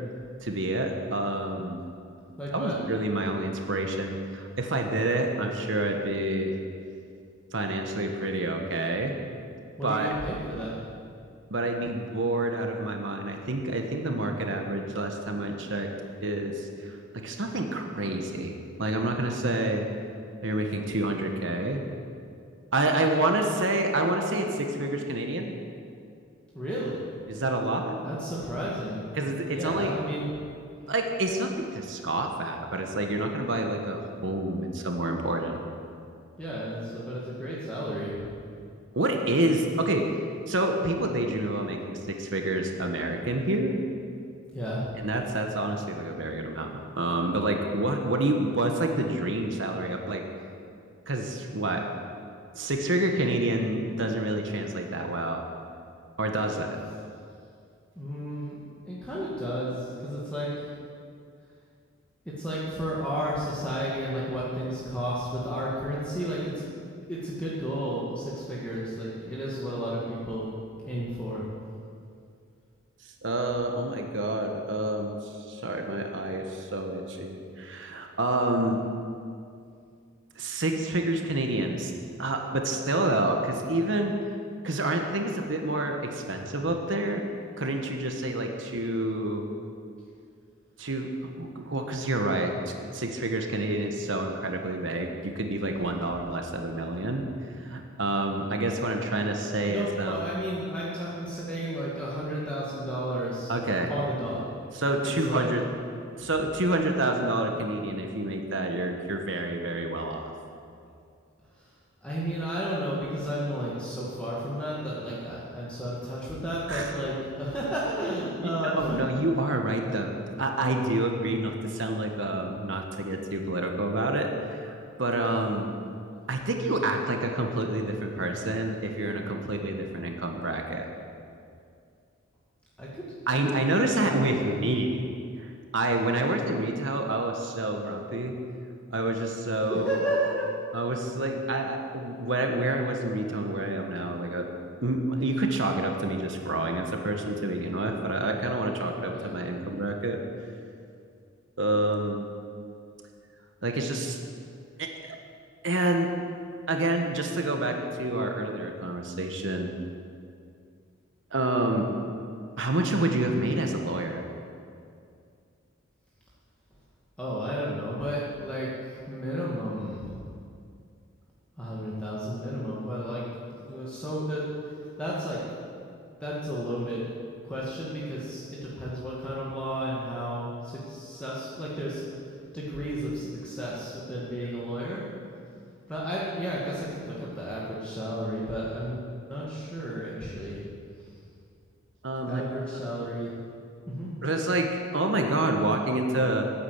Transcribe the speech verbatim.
to be it. Um, Like that was what? really my only inspiration. If I did it, I'm sure I'd be financially pretty okay, What are you getting but paid for that? but I'd be bored out of my mind. I think I think the market average last time I checked is like it's nothing crazy. Like I'm not gonna say you're making two hundred k. I I want to say I want to say it's six figures Canadian. Really? Is that a lot? That's surprising. Because it's, it's Yeah, only I mean, like it's nothing to scoff at, but it's like you're not gonna buy like a home in somewhere important. yeah, it's but it's a great salary. What is okay? So people daydream about making six figures American here, Yeah. and that's that's honestly like a very good amount. Um, but like, what what do you? What's like the dream salary of like? Because what six figure Canadian doesn't really translate that well, or does it? Mm, it kind of does, because it's like it's like for our society and like what things cost with our currency, like it's it's a good goal, six figures. Like it is what a lot of people aim for. Uh, oh my God. Um, sorry, my eye is so itchy. Um, six figures Canadians. Uh, but still though, because even because aren't things a bit more expensive up there? Couldn't you just say like two, two? Well, because you're right. Six figures Canadian is so incredibly vague. You could be like one dollar less than a million. Um, I guess what I'm trying to say is No, but though. I mean, I'm talking saying like a hundred thousand dollars Okay, on the dot. so two It's like hundred, so two hundred thousand dollar Canadian. If you make that, you're you're very very well off. I mean, I don't know because I'm like so far from that that like I, I'm so out of touch with that. But like, No, um, no, you are right though. I, I do agree not to sound like uh not to get too political about it, but um I think you act like a completely different person if you're in a completely different income bracket. I could. I I noticed that with me. I when I worked in retail, I was so grumpy. I was just so I was like I where where I was in retail and where I am now, like a mm, you could chalk it up to me just growing as a person to begin with, but I, I kind of want to chalk it up to my income bracket. Um, like it's just, and again, just to go back to our earlier conversation, um, how much would you have made as a lawyer? Oh, I don't know, but like minimum a hundred thousand minimum. But like, so that that's like that's a loaded question because it depends what kind of law and how success. Like, there's degrees of success within being a lawyer. But I, yeah, I guess I could look up the average salary, but I'm not sure actually. Um, like, Average salary. Mm-hmm. But it's like, oh my God, walking into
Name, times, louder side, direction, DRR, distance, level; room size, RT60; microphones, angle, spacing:
voice 1, 0.4-1.8 2.5-6.5 7.5-9.2 9.8-10.1 11.5-15.9 16.2-17.0 17.2-19.9 20.4-21.8 22.7-25.5 27.3-28.0 29.1-29.9 30.9-35.6 38.9-40.1 40.5-43.8 45.0-50.2 51.1-51.9 52.5-55.4 56.2-56.8 73.2-78.8 80.4-81.9 82.2-84.1 84.6-87.2 87.6-89.4 90.8-91.1 91.4-97.2 97.6-100.2 103.5-103.9 104.7-105.6 106.2-110.3 116.7-116.9 118.4-120.1 120.4-125.7 126.3-130.9 133.3-135.0 135.4-138.3 138.9-140.0 140.7-144.5 144.8-150.2 151.6-152.2 153.6-154.2 154.8-155.2 155.6-156.1 156.7-159.7 161.3-161.9 162.6-164.2 192.0-192.4 194.2-196.5, right 1 dB, 65° right, 4 dB, 1.3 m, -28 dB
voice 2, 2.4-2.8 9.8-10.8 26.5-27.1 28.0-29.0 29.5-30.3 36.4-38.3 44.5-45.1 58.0-60.7 62.4-66.7 67.1-70.5 70.8-71.4 99.7-103.5 103.9-104.4 105.0-105.5 112.0-119.0 132.8-134.5 139.7-140.5 149.0-149.3 167.2-170.3 171.6-173.2 173.6-174.4 175.0-175.4 176.2-177.0 177.4-182.0 182.5-185.1 185.9-190.7 192.3-193.3 193.9-194.1, equal, 5° left, -7 dB, 2.1 m, -32 dB
14.5 x 8.7 x 8.3 m, 2.3 s
head